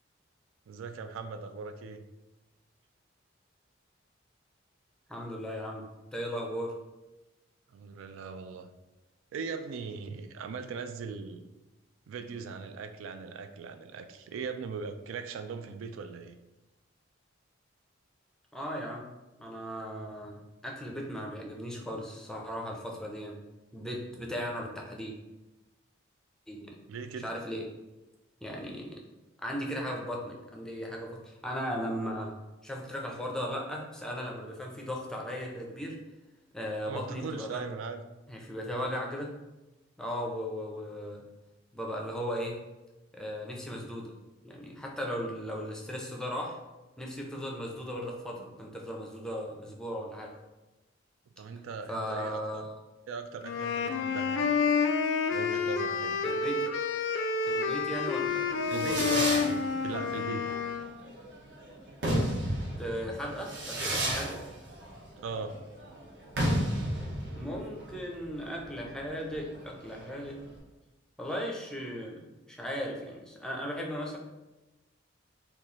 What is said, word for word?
ازيك يا محمد، اخبارك ايه؟ الحمد لله يا عم، انت ايه الاخبار؟ الحمد لله والله. ايه يا ابني، عمال تنزل فيديوز عن الاكل عن الاكل عن الاكل، ايه يا ابني ما بياكلكش عندهم في البيت ولا ايه؟ اه يا عم، انا اكل البيت ما بيعجبنيش خالص الصراحه الفتره دي يعني. البيت بتاعي انا بالتحديد يعني. ليه مش عارف كده؟ ليه. يعني عندي كده حاجه في بطني، عندي حاجه في بطني. انا لما مش عارف قلت لك على الحوار ده ولا لا، بس انا لما بيبقى فاهم في ضغط عليا كده كبير. آه ما بطني بتبقى بتاكلش بقى، دايما عادي. يعني بيبقى فيها وجع كده. اه و- و- و- ببقى اللي هو ايه، آه نفسي مسدودة. يعني حتى لو لو الاسترس ده راح، نفسي بتفضل مسدودة برضك فترة، ممكن تفضل مسدودة أسبوع ولا حاجة. طب انت ف انت ايه اكتر ايه اكتر اكله انت بتحبها يعني، من وجهة نظرك في انت؟ البيت في البيت يعني ولا في جوه؟ البيت اه لا، في البيت. آه، حدقة أكل حادق. اه. ممكن أكل حادق أكل حادق. والله مش مش عارف يعني، بس أنا أنا بحب مثلا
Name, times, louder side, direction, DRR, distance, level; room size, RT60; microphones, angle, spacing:
voice 1, 0.7-2.0 7.7-8.7 9.3-11.5 12.1-16.4 26.9-27.3 36.9-38.0 51.4-52.6 53.1-54.5 55.3-56.4 58.7-60.5 65.2-65.6, right 5 dB, 90° right, 8 dB, 0.3 m, -39 dB
voice 2, 5.1-5.8 6.1-6.7 18.5-19.1 19.4-23.4 23.7-25.1 26.5-26.7 27.2-27.6 28.4-28.9 29.4-32.3 32.6-36.0 36.5-37.7 38.3-39.3 40.0-41.2 41.7-42.6 43.1-44.1 44.4-46.6 47.0-50.3 51.9-52.8 56.2-56.7 57.5-59.2 62.8-64.4 67.4-70.4 71.2-74.2, equal, 5° left, -1 dB, 0.4 m, -37 dB
sound 1, 53.4-60.9, left 5 dB, 70° left, 0.3 m, -29 dB
Fireworks, 58.3-70.6, right 1 dB, 60° right, 0.8 m, -33 dB
3.0 x 2.4 x 3.9 m, 1.1 s
head